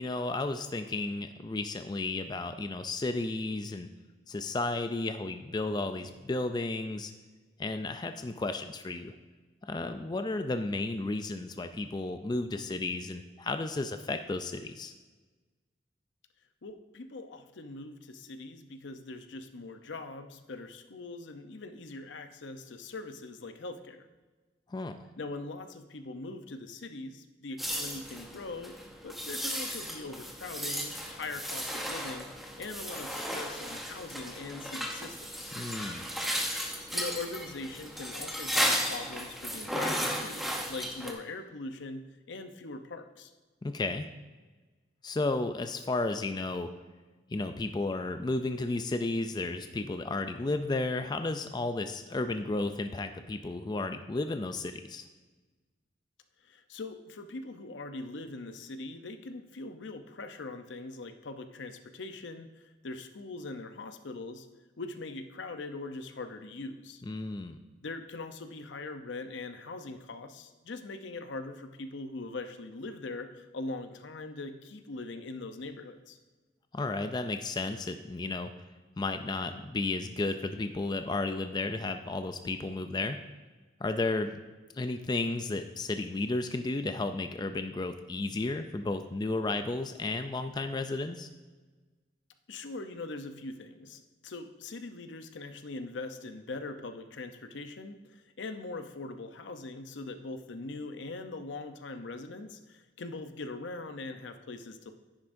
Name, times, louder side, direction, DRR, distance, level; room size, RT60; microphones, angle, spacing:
voice 1, 0.0-3.9 4.3-7.1 7.6-9.1 9.6-14.9 24.7-25.0 35.6-36.0 43.6-44.1 45.0-46.7 47.3-55.1 67.1-67.6 76.7-78.5 79.0-83.2 83.8-84.4 84.8-91.3, left 2 dB, 25° left, 8 dB, 0.3 m, -33 dB
voice 2, 16.6-24.1 25.2-28.7 29.0-32.3 32.6-35.6 36.8-43.3 56.4-64.5 64.8-67.0 67.8-76.2 92.5-104.9, left 3 dB, 80° left, 8 dB, 0.7 m, -42 dB
sound 1, 27.6-41.1, equal, ahead, 0.8 m, -35 dB
10.5 x 9.6 x 2.6 m, 1.3 s
head